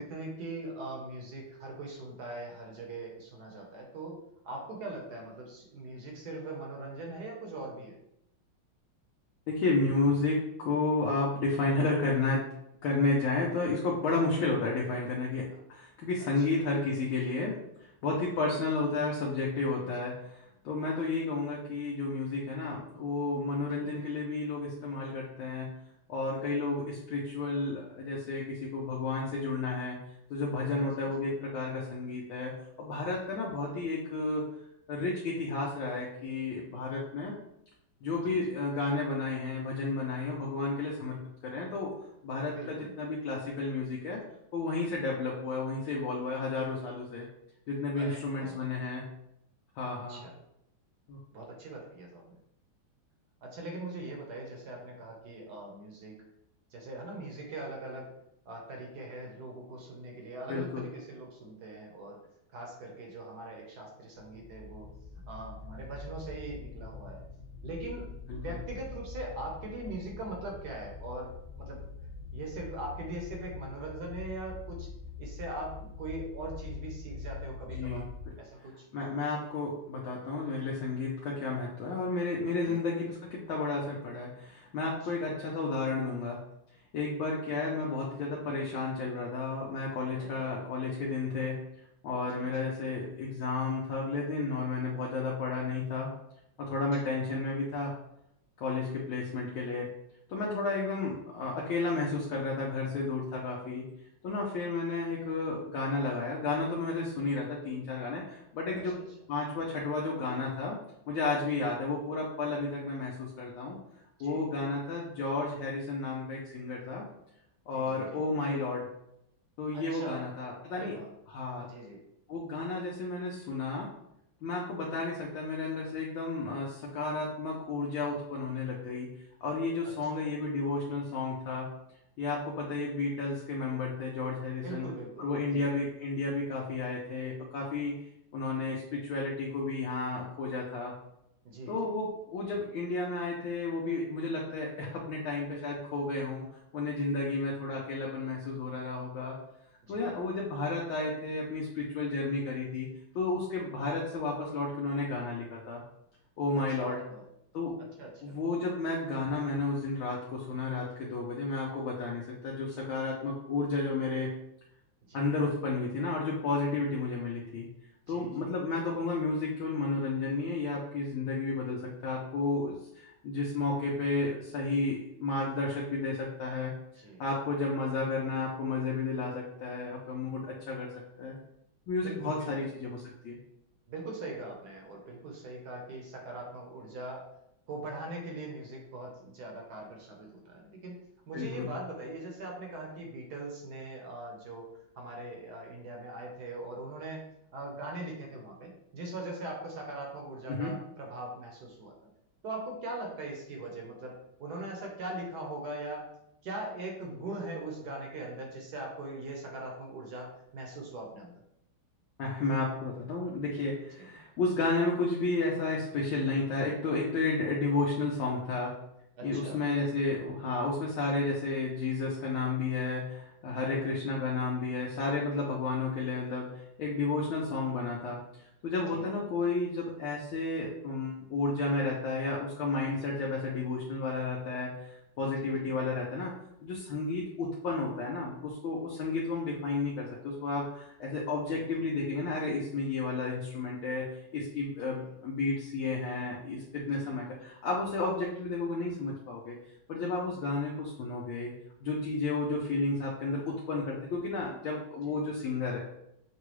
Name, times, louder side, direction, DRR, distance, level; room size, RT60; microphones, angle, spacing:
voice 1, 0.0-4.2 4.4-8.0 16.4-16.6 19.8-19.9 23.8-24.0 30.8-31.3 38.2-38.6 42.5-43.0 48.0-48.6 50.1-50.4 51.3-52.2 53.4-56.2 56.7-58.1 58.5-62.2 62.5-64.9 65.3-67.2 67.6-71.8 72.3-74.9 75.2-78.1 78.4-78.9 82.6-82.8 85.1-85.2 90.2-90.5 96.9-97.0 109.0-109.1 114.2-114.5 117.7-118.2 119.7-120.2 120.7-121.1 121.6-122.0 129.8-130.3 134.6-135.7 141.4-141.9 149.8-150.2 156.7-157.2 157.8-158.4 165.1-165.3 168.1-168.4 177.0-177.2 182.0-182.7 183.9-187.3 187.7-191.0 191.3-197.2 197.5-201.9 202.4-206.1 206.4-211.3 214.0-214.1 219.2-219.6 223.6-223.9 228.9-229.1 235.4-235.7 241.5-241.9 244.8-245.1 246.9-247.2 255.1-255.2, right 2 dB, 60° right, 0 dB, 1.2 m, -41 dB
voice 2, 9.5-12.5 12.8-25.7 26.1-30.0 30.3-32.5 32.8-34.5 34.9-37.3 38.0-41.9 42.2-44.2 44.5-47.3 47.7-49.0 49.8-50.2 51.1-51.2 60.5-60.9 68.3-68.6 77.7-78.0 78.9-86.4 86.9-91.6 92.0-96.1 96.6-97.9 98.6-99.9 100.3-103.8 104.2-109.0 109.3-110.8 111.1-113.8 114.2-117.0 117.7-118.9 119.6-120.9 121.3-121.7 122.3-123.9 124.4-129.1 129.4-131.7 132.2-134.9 135.2-137.9 138.3-140.9 141.7-146.4 146.7-149.4 149.9-152.9 153.1-155.8 156.4-157.0 157.5-157.8 158.2-164.3 165.1-167.7 168.1-176.7 177.2-181.4 181.9-183.4 191.3-191.7 200.5-200.8 212.2-218.7 219.2-228.2 228.6-236.3 236.6-244.1 244.3-249.6 249.9-251.5 251.8-255.8, left 3 dB, 75° left, -3 dB, 1.5 m, -32 dB
sound 1, 64.2-78.3, left 4 dB, 30° left, 0.8 m, -44 dB
5.9 x 2.3 x 3.1 m, 0.79 s
omnidirectional pair, 2.3 m